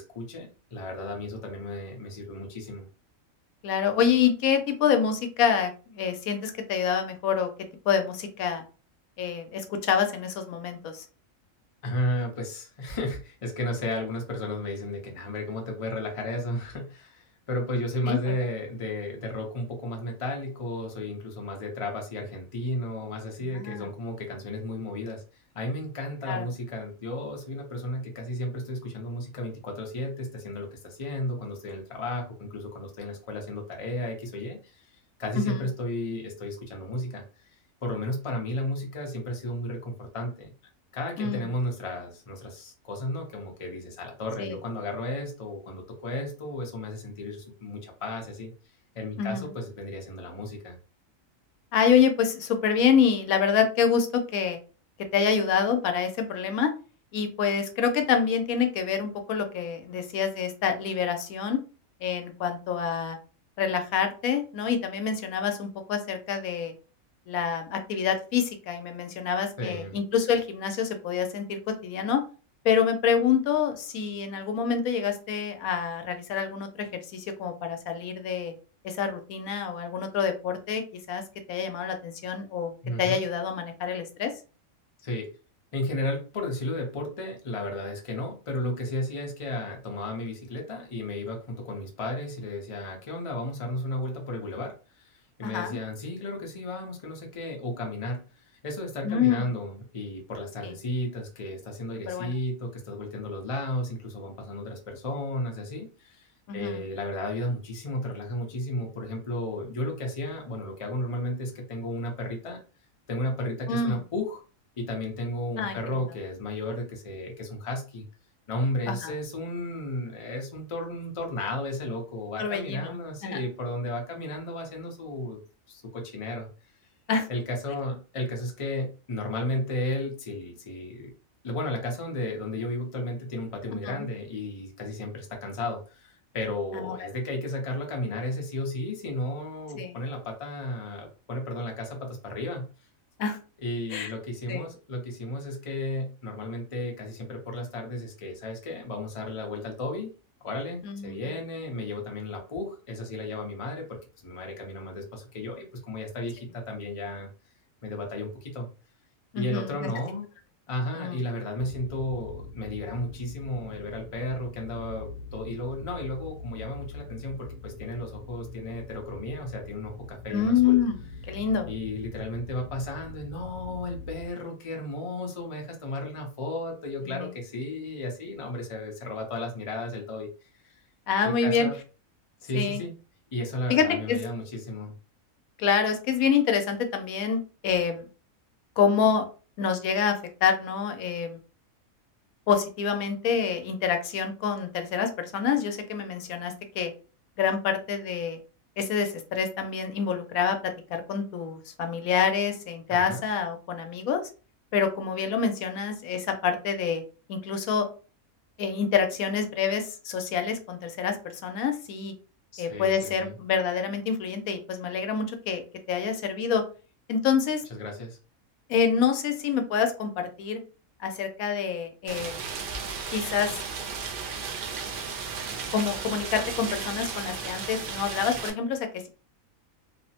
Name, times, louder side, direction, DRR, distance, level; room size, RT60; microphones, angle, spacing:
voice 1, 0.0-2.8 11.8-34.9 35.2-37.2 37.8-40.5 40.9-48.5 48.9-50.8 69.6-70.0 82.8-83.2 85.0-85.3 85.7-106.3 106.5-112.6 113.1-114.4 114.8-118.1 118.5-126.5 127.3-131.1 131.4-142.7 143.6-150.1 150.4-157.3 157.8-158.7 159.4-160.3 160.7-170.8 171.7-180.3 180.6-180.8 181.2-181.8 182.4-183.0 183.3-185.0 202.9-203.3 212.5-213.3 217.7-218.2, left 1 dB, 35° left, 1 dB, 0.5 m, -33 dB
voice 2, 3.6-7.5 7.9-8.6 9.2-11.1 18.1-18.2 23.4-23.9 26.3-26.5 35.4-35.7 41.2-41.5 44.4-44.6 49.2-49.5 51.7-54.6 55.1-56.7 57.1-61.6 62.0-63.2 63.6-66.7 67.3-72.2 72.6-76.9 77.1-78.5 78.8-80.8 81.1-81.2 81.5-84.3 95.4-95.8 99.0-99.5 100.6-100.7 102.1-102.3 106.5-106.8 113.7-114.0 115.6-115.8 118.9-119.1 122.4-123.0 123.2-123.4 127.1-127.3 133.8-134.1 136.7-137.0 139.8-140.0 143.2-143.4 143.9-144.1 144.5-144.7 150.8-151.3 159.3-159.9 161.0-161.2 170.3-171.0 171.3-171.7 177.1-177.3 181.1-181.7 182.5-182.8 183.7-184.2 185.6-188.1 188.8-189.2 189.6-191.4 192.5-196.9 197.4-198.4 198.8-204.2 204.7-207.0 207.3-207.9 208.6-212.1 212.6-216.6 217.1-217.6 218.7-220.6 221.0-222.4 223.1-223.6 225.7-229.1, left 7 dB, 80° left, 6 dB, 1.0 m, -27 dB
sound 1, 161.6-174.3, left 3 dB, 20° left, 0.9 m, -42 dB
Rain, 222.1-228.5, right 5 dB, 75° right, 0.4 m, -34 dB
3.1 x 2.0 x 2.7 m, 0.35 s
omnidirectional pair, 1.5 m